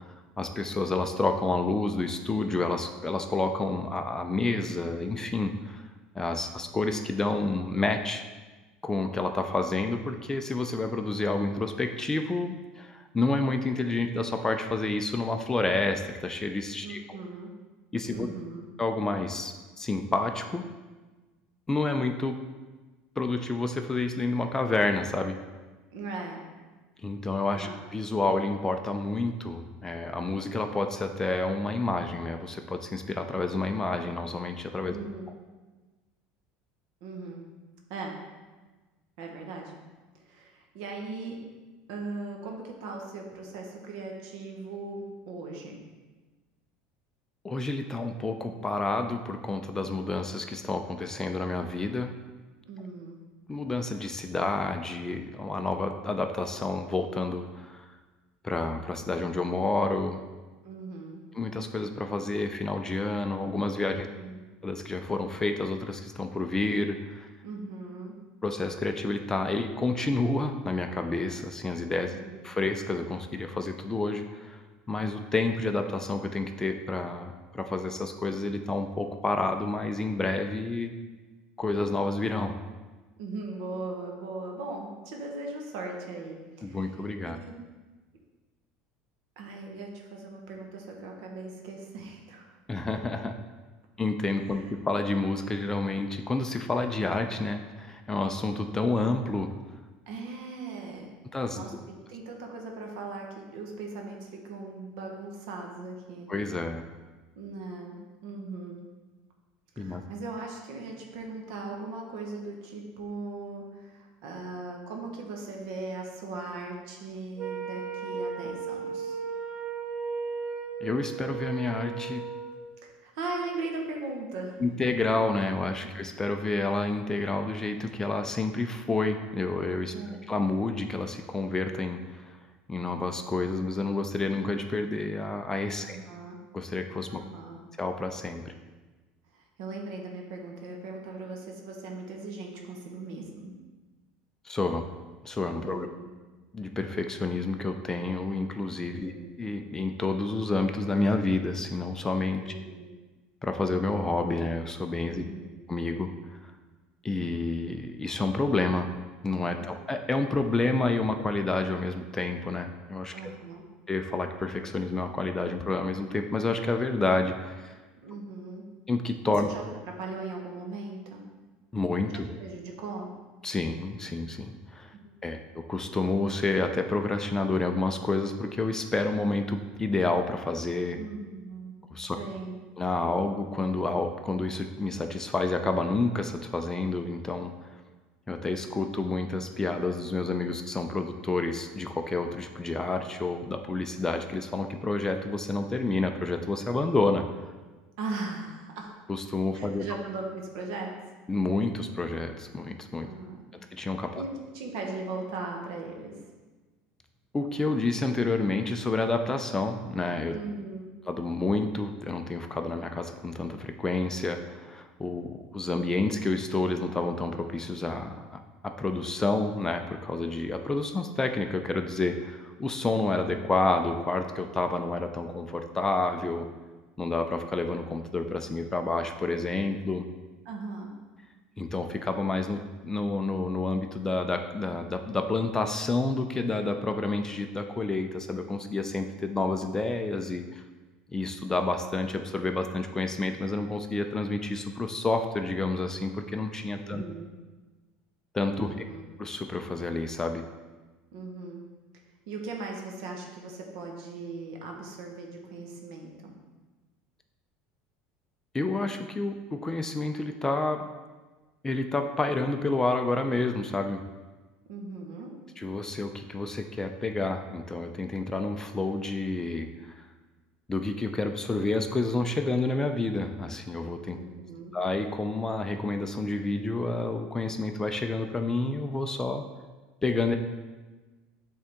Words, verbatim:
As pessoas elas trocam a luz do estúdio, elas elas colocam a a mesa, enfim, as as cores que dão match com o que ela está fazendo, porque se você vai produzir algo introspectivo, não é muito inteligente da sua parte fazer isso numa floresta que está cheia de estígio. E se for algo mais simpático, não é muito produtivo você fazer isso dentro de uma caverna, sabe. Então eu acho que o visual ele importa muito, eh, a música ela pode ser até uma imagem, né, você pode se inspirar através de uma imagem, não somente através do som. Hoje ele está um pouco parado por conta das mudanças que estão acontecendo na minha vida. Mudança de cidade, uma nova adaptação voltando pra pra cidade onde eu moro, muitas coisas pra fazer, final de ano, algumas viagens que já foram feitas, outras que estão por vir. O processo criativo ele tá ele continua na minha cabeça, assim, as ideias frescas, eu conseguiria fazer tudo hoje, mas o tempo de adaptação que eu tenho que ter pra pra fazer essas coisas, ele tá um pouco parado, mas em breve coisas novas virão. Muito obrigado. Entendo, quando se fala de música, geralmente quando se fala de arte, né, é um assunto tão amplo. Muitas dúvidas. Pois é. E na Eu espero ver a minha arte integral, né, eu acho que eu espero ver ela integral do jeito que ela sempre foi. Eu eu espero que ela mude, que ela se converta em em novas coisas, mas eu não gostaria nunca de perder a a essência. Gostaria que fosse uma especial pra sempre. Sou, sou, é um problema de perfeccionismo que eu tenho, inclusive e em todos os âmbitos da minha vida, assim, não somente pra fazer o meu hobby, né, eu sou bem exigente comigo, e isso é um problema, não é tão é é um problema e uma qualidade ao mesmo tempo, né. Eu acho que é feio falar que perfeccionismo é uma qualidade e um problema ao mesmo tempo, mas eu acho que é a verdade. Sempre que torna Muito. Sim, sim, sim. É, eu costumo ser até procrastinador em algumas coisas, porque eu espero o momento ideal pra fazer, só terminar algo quando al quando isso me satisfaz e acaba nunca satisfazendo, então eu até escuto muitas piadas dos meus amigos que são produtores de qualquer outro tipo de arte ou da publicidade, que eles falam que projeto você não termina, projeto você abandona. Costumo fazer Muitos projetos, muitos, muitos. Projetos que tinham capa O que eu disse anteriormente sobre a adaptação, né, eu estudado muito, eu não tenho ficado na minha casa com tanta frequência, o os ambientes que eu estou, eles não estavam tão propícios à à produção, né, por causa de a produção técnica, eu quero dizer, o som não era adequado, o quarto que eu estava não era tão confortável, não dava pra ficar levando o computador pra cima e pra baixo, por exemplo. Então ficava mais no no no no âmbito da da da da da plantação do que da da propriamente dita da colheita, sabe, eu conseguia sempre ter novas ideias e e estudar bastante, absorver bastante conhecimento, mas eu não conseguia transmitir isso para o software, digamos assim, porque não tinha tanto tanto recurso pra eu fazer ali, sabe. Eu acho que o o conhecimento ele tá ele tá pairando pelo ar agora mesmo, sabe. De você, o que que você quer pegar, então eu tento entrar num flow de do que que eu quero absorver e as coisas vão chegando na minha vida, assim, eu vou tentar estudar e como uma recomendação de vídeo, ah, o conhecimento vai chegando pra mim e eu vou só pegando ele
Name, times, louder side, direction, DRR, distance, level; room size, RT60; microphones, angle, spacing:
voice 1, 0.4-5.8 6.1-8.2 8.8-17.2 17.9-18.3 18.8-20.7 21.7-22.4 23.2-25.4 27.0-34.9 47.4-52.1 53.5-57.9 58.4-60.2 61.4-64.1 64.6-67.3 68.4-72.1 72.4-74.6 74.9-80.9 81.6-82.6 86.6-87.4 92.7-93.4 94.0-99.5 101.3-101.6 106.3-106.8 109.8-110.0 120.8-122.2 124.6-129.9 130.3-132.4 132.7-136.0 136.5-137.2 137.8-138.5 144.4-144.9 145.2-145.9 146.5-149.1 149.4-152.5 153.4-155.2 155.7-156.1 157.0-158.9 159.2-163.1 163.9-167.7 168.9-169.5 171.7-172.3 173.4-174.9 175.2-181.0 181.9-182.2 182.8-187.7 188.3-197.3 199.1-199.9 201.3-203.1 203.7-204.2 207.3-210.4 211.1-226.5 227.0-230.1 231.6-240.6 241.1-247.0 248.3-248.9 249.2-250.5 258.5-260.9 261.6-264.0 265.6-270.0 270.7-274.2 274.7-279.4 280.0-280.4, left 3 dB, 15° left, 6 dB, 0.4 m, -29 dB
voice 2, 16.8-17.5 18.1-18.7 25.9-26.4 27.6-27.8 34.9-35.3 37.0-37.4 37.9-38.2 39.2-39.8 40.2-41.4 41.9-45.8 52.7-53.2 60.6-61.2 63.9-64.4 67.4-68.1 72.1-72.4 83.2-86.9 87.2-87.5 89.4-92.6 94.4-94.7 100.1-101.1 101.5-106.3 107.3-108.8 109.7-119.2 122.8-124.6 129.9-130.2 135.8-136.4 137.1-137.6 139.3-143.5 145.6-146.1 149.0-149.3 152.4-152.9 155.1-155.5 159.7-159.8 163.1-163.6 168.0-168.6 169.4-171.2 172.4-173.1 174.9-175.1 181.0-181.7 182.0-182.6 198.0-199.0 199.5-200.9 203.0-203.4 204.2-206.2 210.3-210.9 230.4-230.9 246.8-247.3 248.6-249.1 251.1-251.6 252.3-256.3 264.7-265.3 274.1-274.7, right 3 dB, 75° right, 1 dB, 1.1 m, -39 dB
Wind instrument woodwind instrument, 117.4-122.6, right 6 dB, 35° right, 0.6 m, -35 dB
7.9 x 3.7 x 3.5 m, 1.3 s
supercardioid pair, 130°, 4 cm